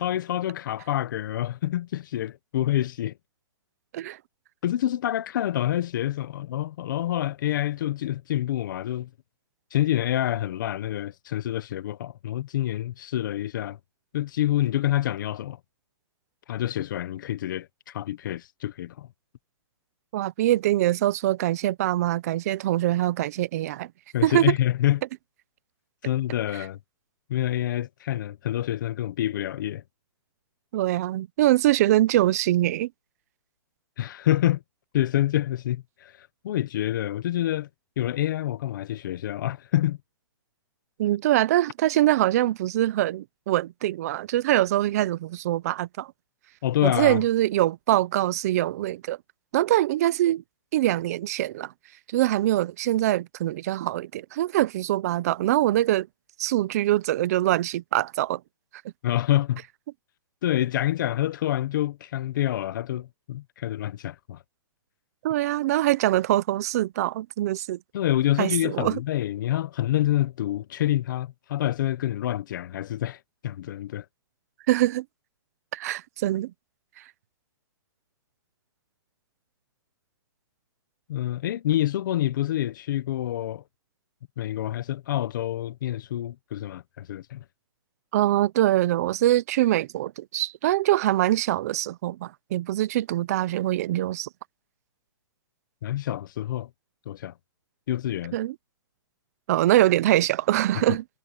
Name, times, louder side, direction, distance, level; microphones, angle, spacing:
voice 1, 0.0-3.1 4.6-9.1 9.7-13.8 14.1-15.6 16.5-19.1 24.1-25.0 26.0-26.8 27.3-29.8 34.0-34.6 34.9-37.7 38.0-40.0 46.6-47.2 59.0-59.6 60.4-64.4 67.9-74.0 81.1-83.6 84.4-87.4 95.8-96.7 97.1-97.3 97.9-98.4 100.7-100.8, left 13 dB, 40° left, 1.1 m, -27 dB
voice 2, 20.1-23.9 24.2-24.5 30.7-32.9 41.0-46.1 46.8-49.2 49.5-50.4 50.7-51.7 52.1-56.1 56.4-58.4 65.2-67.8 68.4-69.0 74.7-75.0 75.7-76.5 88.1-94.3 98.3-98.5 99.5-101.0, right 14 dB, 30° right, 0.8 m, -23 dB
hypercardioid pair, 170°, 16 cm